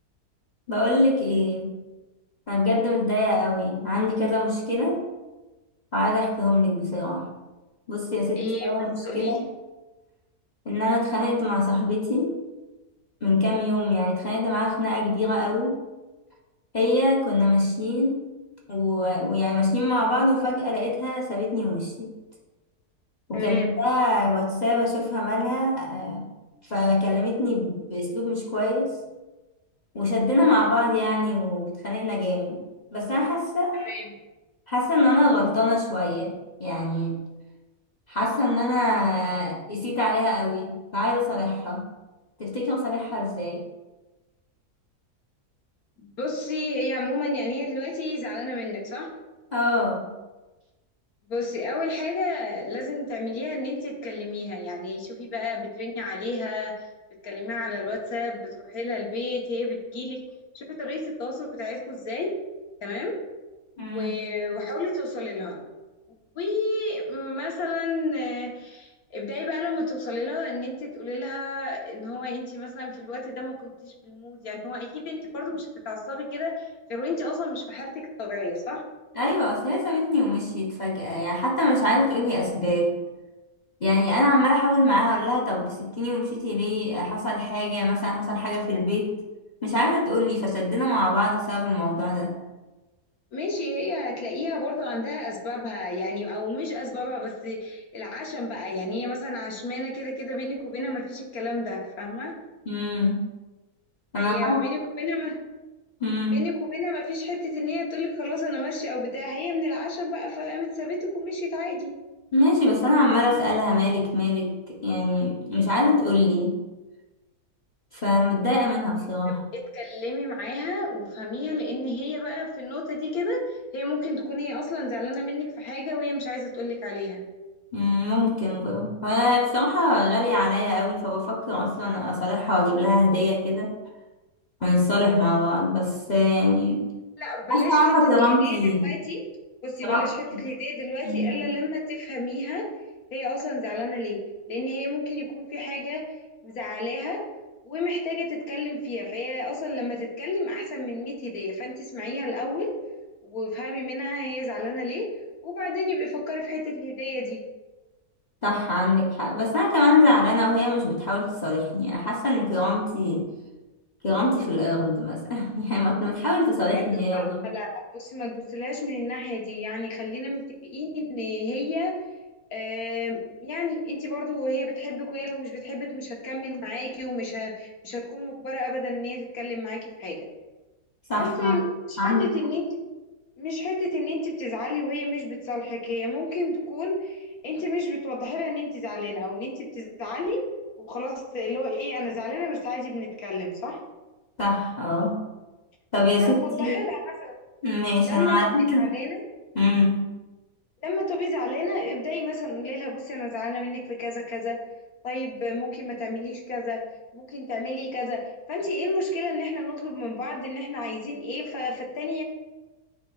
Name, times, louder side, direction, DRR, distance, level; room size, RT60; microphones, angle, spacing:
voice 1, 0.7-1.7 2.5-5.0 5.9-7.3 7.9-8.9 9.1-9.4 10.7-12.4 13.2-15.8 16.7-18.2 18.7-22.1 23.3-26.3 26.7-28.9 29.9-32.6 32.9-33.9 34.7-37.2 38.1-41.9 42.4-43.6 49.5-50.0 63.8-64.1 79.2-83.0 83.8-89.2 89.6-92.4 102.7-103.3 104.1-104.6 106.0-106.5 112.3-114.5 114.8-116.6 117.9-119.5 127.7-133.8 134.6-136.9 137.5-139.0 139.8-140.4 141.0-141.5 158.4-163.3 164.0-167.5 181.1-181.6 182.0-182.3 194.4-195.2 195.9-196.8 197.6-198.9 199.5-200.1, left 2 dB, 35° left, -3 dB, 0.8 m, -23 dB
voice 2, 8.3-8.7 9.0-9.3 23.3-23.7 33.8-34.1 46.0-49.1 51.3-56.8 57.2-60.2 60.5-62.3 62.8-63.2 63.8-65.6 66.3-78.8 93.3-102.3 104.1-105.4 106.3-111.9 119.2-127.2 137.2-139.2 139.6-142.7 143.1-144.2 144.5-146.2 146.4-147.2 147.6-152.8 153.2-155.1 155.4-157.4 166.7-166.8 167.1-172.0 172.5-180.3 181.2-182.6 183.4-190.4 190.8-193.8 196.2-197.3 198.1-199.2 200.8-204.6 205.0-206.8 207.1-208.2 208.5-212.2, left 2 dB, 70° left, 0 dB, 1.6 m, -31 dB
9.0 x 4.4 x 2.4 m, 1.1 s
omnidirectional pair, 1.7 m